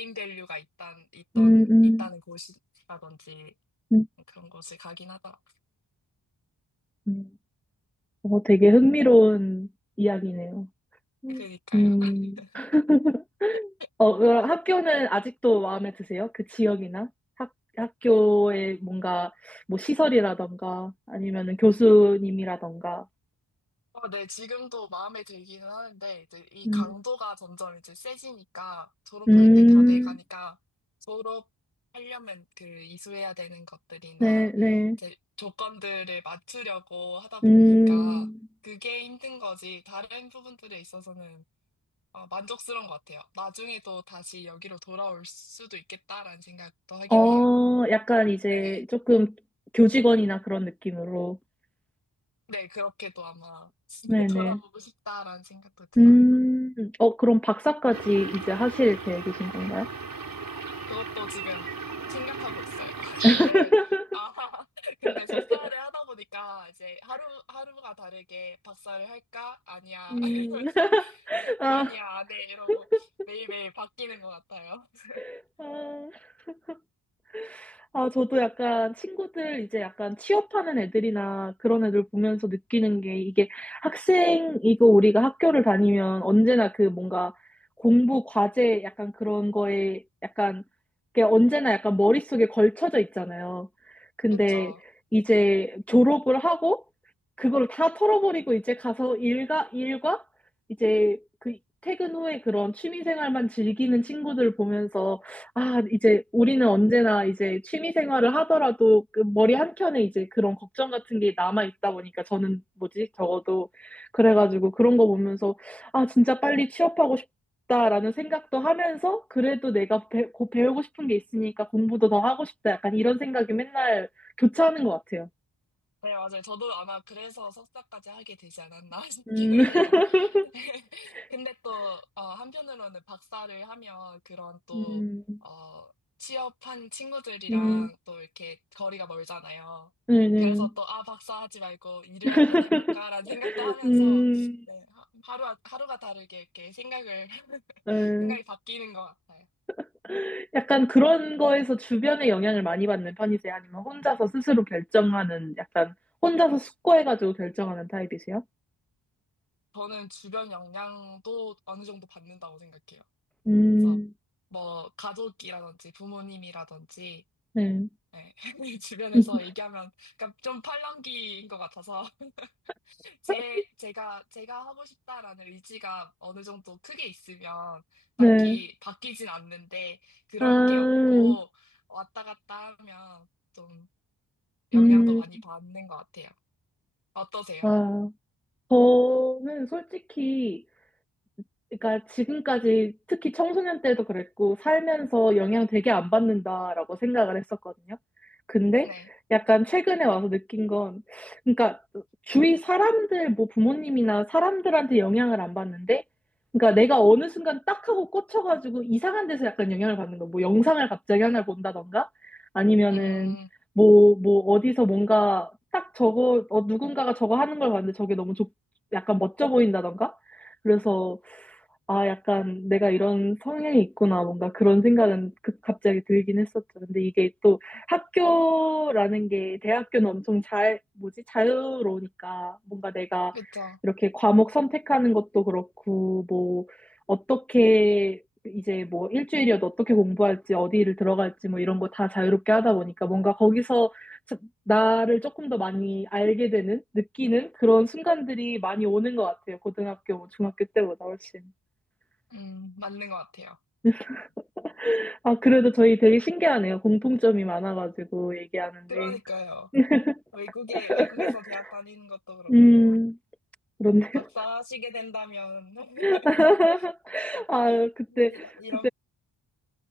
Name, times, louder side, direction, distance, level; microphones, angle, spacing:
voice 1, 0.0-1.7 2.0-2.6 2.9-3.5 4.3-5.4 11.3-12.6 23.9-30.6 31.1-31.5 31.9-38.3 38.6-41.4 42.1-47.4 48.5-48.8 52.5-56.2 60.9-61.7 62.1-63.7 64.1-71.1 71.4-72.8 73.3-75.3 94.3-94.8 126.0-135.0 135.4-135.9 136.2-139.9 140.4-147.6 147.9-149.5 159.7-163.0 163.8-164.0 164.5-167.2 168.1-172.5 172.9-181.5 181.9-183.3 183.5-183.9 184.7-186.3 187.1-187.7 198.8-199.1 212.9-213.5 233.3-233.8 252.3-253.6 258.9-259.7 260.3-263.0 264.1-266.3 267.3-267.4 268.1-268.9, left 3 dB, 40° left, 4.6 m, -37 dB
voice 2, 1.3-2.0 3.9-4.1 7.1-7.3 8.2-9.7 10.0-10.7 11.2-11.4 11.7-13.7 14.0-17.1 17.4-17.5 17.8-23.0 26.6-26.9 29.3-30.2 34.2-35.0 37.4-38.3 47.1-49.3 49.7-51.4 54.1-54.6 56.0-59.9 63.2-64.0 65.0-65.4 70.1-71.9 72.7-73.0 75.2-76.2 76.7-76.8 77.3-87.3 87.8-90.6 91.1-94.7 95.1-96.8 97.4-100.2 100.8-101.2 101.4-101.6 101.8-117.2 117.7-124.1 124.4-125.3 129.3-130.5 131.2-131.3 134.7-135.4 137.5-137.9 140.1-140.7 142.2-143.0 143.4-144.6 147.9-148.4 150.0-155.9 156.2-158.4 163.5-164.1 167.5-167.9 169.1-169.2 173.3-173.4 178.2-178.6 180.4-181.4 184.7-185.2 187.6-188.1 188.7-190.6 191.8-197.7 198.5-198.9 199.3-206.0 206.5-213.3 213.8-218.5 218.9-221.6 221.9-226.5 226.8-233.3 233.8-236.7 237.1-238.2 238.4-244.4 244.7-251.3 253.8-254.3 254.6-259.1 259.7-260.2 260.9-261.6 262.5-263.1 263.8-264.2 266.0-268.5 268.8-268.9, equal, 5° left, 0.8 m, -23 dB
sound 1, 57.9-63.5, right 5 dB, 45° right, 4.7 m, -35 dB
wide cardioid pair, 80°, 46 cm